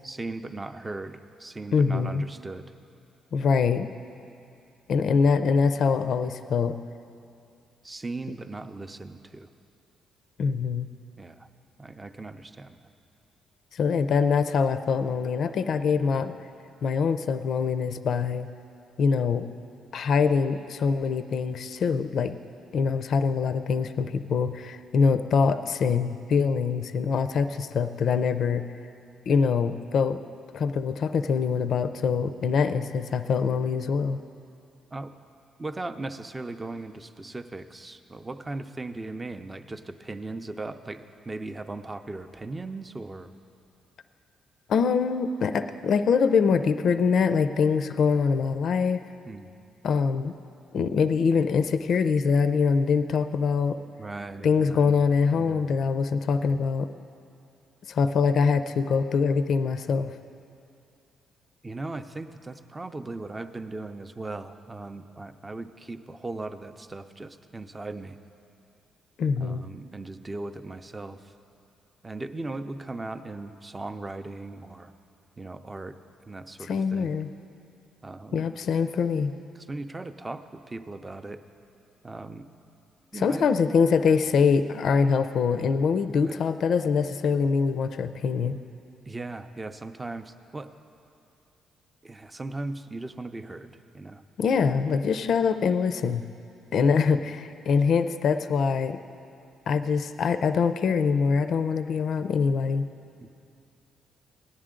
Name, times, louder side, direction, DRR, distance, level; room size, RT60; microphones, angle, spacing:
voice 1, 0.0-2.6 7.8-9.5 11.2-11.5 11.8-12.8 34.9-35.1 35.6-43.3 49.2-49.5 54.0-55.1 55.3-55.7 61.6-68.2 69.4-71.3 72.0-74.9 75.4-76.0 76.3-77.2 78.0-78.5 79.6-81.4 82.0-82.5 83.1-83.4 86.2-86.4 89.0-90.7 92.0-94.2 103.2-103.3, right 2 dB, 20° right, 10 dB, 0.5 m, -38 dB
voice 2, 1.7-2.2 3.3-3.9 4.9-6.8 10.4-10.9 13.7-16.3 16.8-18.5 19.0-19.5 19.9-22.4 22.7-28.6 29.3-30.2 30.5-34.2 44.7-49.0 49.8-50.3 50.7-53.8 54.4-56.9 57.9-60.1 69.2-69.6 76.6-77.3 78.3-79.3 83.1-88.6 94.4-96.2 96.7-99.0 99.7-102.9, left 5 dB, 60° left, 11 dB, 0.4 m, -24 dB
16.5 x 10.5 x 3.7 m, 2.6 s
cardioid pair, 90°, 0 cm